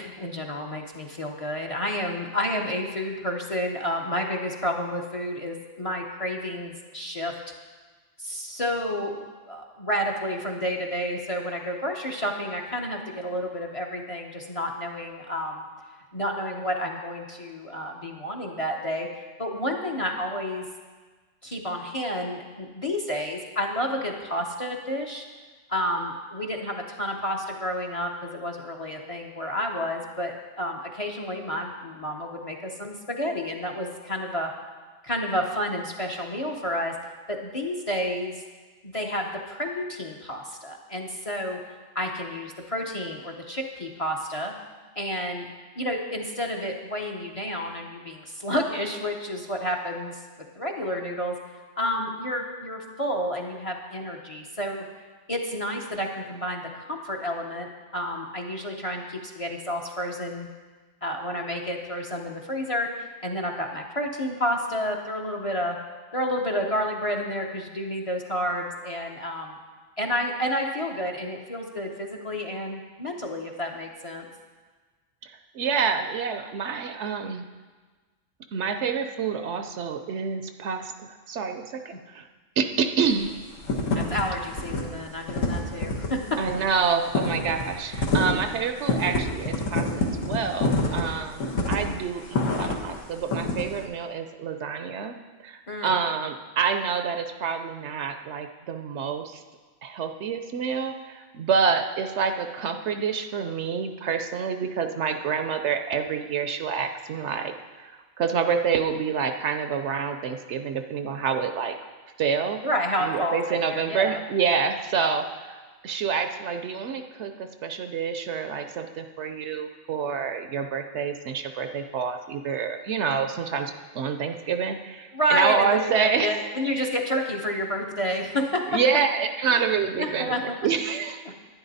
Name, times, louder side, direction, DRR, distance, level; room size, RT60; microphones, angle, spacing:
voice 1, 0.0-7.3 8.2-15.7 16.1-19.1 19.4-20.6 21.4-25.2 25.7-34.5 35.0-36.9 37.3-38.3 38.8-41.6 41.9-44.5 45.0-45.5 45.8-50.2 50.5-51.3 51.8-54.8 55.3-60.5 61.0-65.8 66.1-69.6 70.0-74.3 83.9-86.2 95.7-95.9 112.6-114.2 125.1-128.6 129.4-129.6 130.0-130.6, equal, 30° left, 2 dB, 0.7 m, -30 dB
voice 2, 75.5-77.5 78.5-80.9 81.3-82.3 82.6-83.3 86.4-95.2 95.4-99.4 99.8-107.9 108.2-111.7 112.2-112.6 113.0-126.5 128.7-130.3 130.6-131.3, right 6 dB, 70° right, 7 dB, 0.9 m, -27 dB
sound 1, 83.0-83.3 83.6-84.2 84.5-84.8 85.1-93.0 93.3-93.6, left 2 dB, 85° left, 1.7 m, -26 dB
11.0 x 9.8 x 4.0 m, 1.4 s
omnidirectional pair, 1.3 m